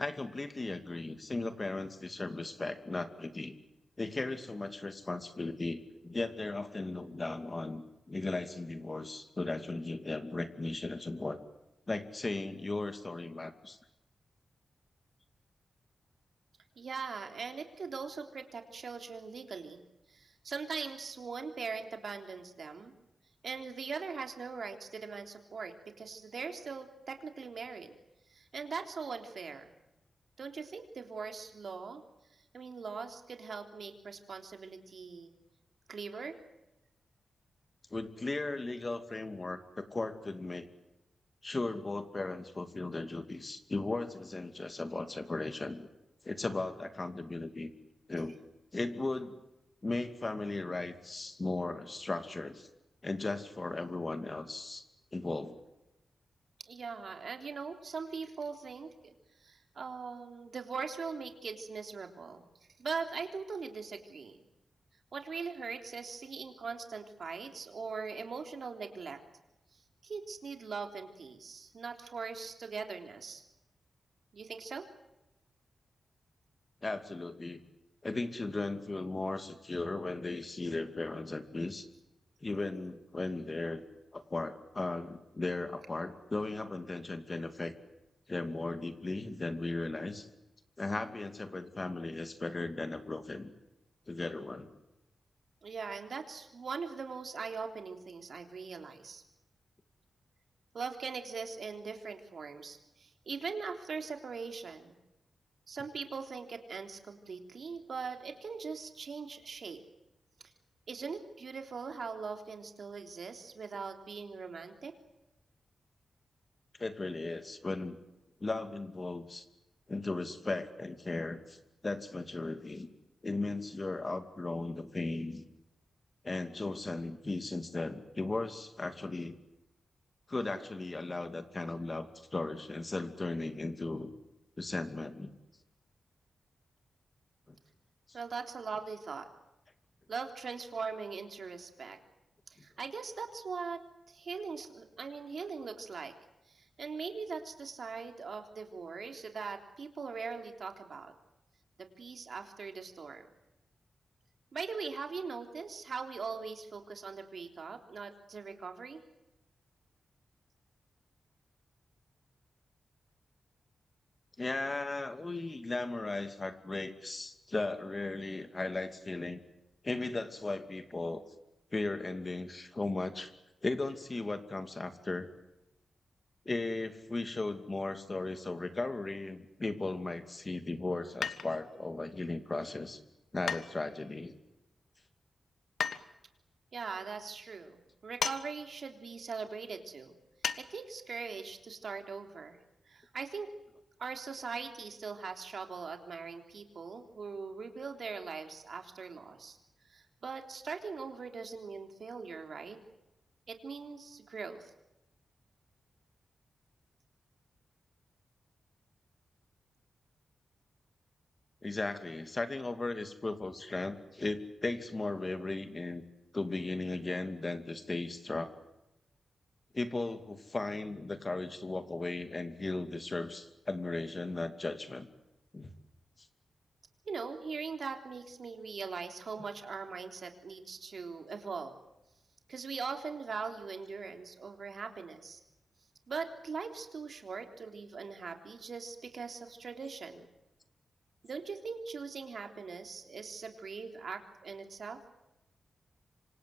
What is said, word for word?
I completely agree. Single parents deserve respect, not pity. They carry so much responsibility, yet they're often looked down on. Legalizing divorce would actually give them recognition and support. Like saying your story matters. Yeah, and it could also protect children legally. Sometimes one parent abandons them, and the other has no rights to demand support because they're still technically married. And that's so unfair. Don't you think divorce law, I mean, laws could help make responsibility clearer? With clear legal framework, the court could make sure both parents fulfill their duties. Divorce isn't just about separation. It's about accountability too. It would make family rights more structured and just for everyone else involved. Yeah, and you know, some people think um, divorce will make kids miserable. But I totally disagree. What really hurts is seeing constant fights or emotional neglect. Kids need love and peace, not forced togetherness. Do you think so? Absolutely. I think children feel more secure when they see their parents at peace, even when they're apart. Uh, they're apart. Growing up in tension can affect them more deeply than we realize. A happy and separate family is better than a broken together one. Yeah, and that's one of the most eye opening things I've realized. Love can exist in different forms, even after separation. Some people think it ends completely, but it can just change shape. Isn't it beautiful how love can still exist without being romantic? It really is. When love involves into respect and care, that's maturity. It means you're outgrowing the pain and chosen peace instead. Divorce actually could actually allow that kind of love to flourish instead of turning into resentment. Well, that's a lovely thought. Love transforming into respect. I guess that's what healing, I mean, healing looks like. And maybe that's the side of divorce that people rarely talk about, the peace after the storm. By the way, have you noticed how we always focus on the breakup, not the recovery? Yeah, we glamorize heartbreaks that rarely highlights healing. Maybe that's why people fear endings so much. They don't see what comes after. If we showed more stories of recovery, people might see divorce as part of a healing process, not a tragedy. Yeah, that's true. Recovery should be celebrated too. It takes courage to start over. I think our society still has trouble admiring people who rebuild their lives after loss. But starting over doesn't mean failure, right? It means growth. Exactly. Starting over is proof of strength. It takes more bravery into beginning again than to stay stuck. People who find the courage to walk away and heal deserves admiration, not judgment. You know, hearing that makes me realize how much our mindset needs to evolve. Because we often value endurance over happiness. But life's too short to live unhappy just because of tradition. Don't you think choosing happiness is a brave act in itself?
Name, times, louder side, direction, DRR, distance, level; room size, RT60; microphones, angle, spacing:
voice 1, 0.0-3.6 4.0-11.4 11.9-13.8 37.9-40.7 41.4-45.9 46.2-47.7 48.1-48.4 48.7-49.4 49.8-52.7 53.0-54.8 55.1-55.6 76.8-77.6 78.0-81.9 82.4-83.8 84.1-87.7 88.3-90.3 90.8-93.5 94.1-94.7 116.8-118.0 118.4-119.4 119.9-121.6 121.8-122.9 123.2-125.4 126.2-129.4 130.3-134.1 134.6-135.3 138.1-138.2 164.4-169.4 169.8-171.2 171.7-173.3 173.6-175.3 176.5-183.0 183.3-184.3 211.6-216.0 216.3-218.5 219.7-225.1 225.5-225.7, left 2 dB, 30° left, 9 dB, 2.6 m, -36 dB
voice 2, 16.7-19.8 20.1-22.9 23.4-28.0 28.3-29.7 30.4-32.0 32.3-35.3 35.9-36.4 56.7-59.1 59.4-62.4 62.8-64.4 65.1-69.2 70.0-73.4 74.3-74.9 95.6-99.2 100.7-105.0 105.7-109.8 110.9-114.9 138.1-139.3 140.1-142.0 142.5-143.8 144.1-146.1 146.5-151.1 151.8-153.3 154.5-159.0 186.7-190.1 190.6-192.6 192.8-193.5 194.0-199.6 199.8-202.8 203.5-204.7 227.0-231.7 232.5-235.4 236.1-240.3 241.2-245.0, right 5 dB, 60° right, 5 dB, 3.5 m, -41 dB
sound 1, 181.2-181.8 183.5-184.2 185.8-186.0 188.2-188.4 188.7-188.8 190.4-190.6 191.0-191.1, left 6 dB, 80° left, 1.4 m, -34 dB
27.0 x 26.0 x 7.8 m, 0.91 s
wide cardioid pair, 100°, 0 cm